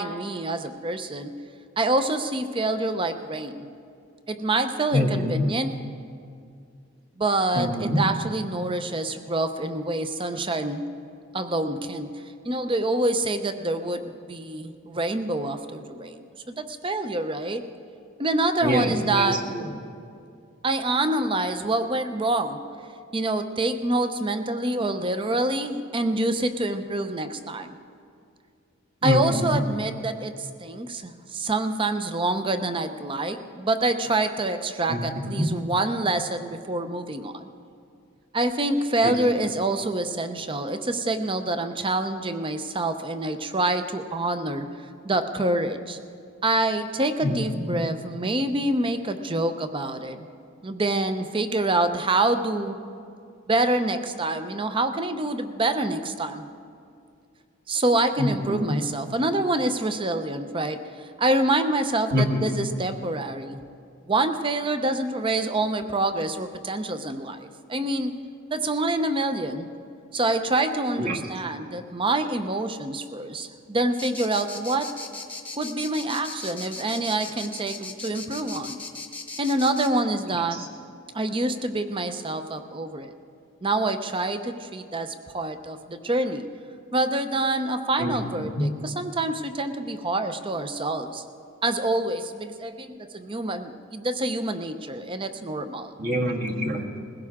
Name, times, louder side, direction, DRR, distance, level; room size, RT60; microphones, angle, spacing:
voice 1, 0.0-1.4 1.8-3.7 4.3-5.7 7.2-10.9 11.3-16.2 16.5-17.6 18.2-19.5 20.6-22.6 23.1-27.7 29.0-37.5 38.3-44.7 45.0-46.0 46.4-50.2 50.6-52.8 53.5-56.4 57.7-60.8 61.2-63.6 64.1-68.2 68.5-69.7 70.1-74.9 75.6-78.8 79.4-80.7 81.1-83.1 83.6-86.4 86.9-91.2 91.6-95.9, right 2 dB, 25° right, 9 dB, 0.7 m, -26 dB
voice 2, 4.9-5.5 7.5-8.0 18.6-19.7 29.0-29.6 34.9-35.5 39.0-39.1 47.2-47.8 58.2-58.6 62.1-62.5 71.0-71.2 80.5-80.7 88.0-88.2 88.5-88.7 96.0-97.0, left 1 dB, 45° right, 0 dB, 1.8 m, -26 dB
sound 1, 74.0-79.9, left 3 dB, 10° left, 1.1 m, -37 dB
20.5 x 16.5 x 3.6 m, 2.3 s
head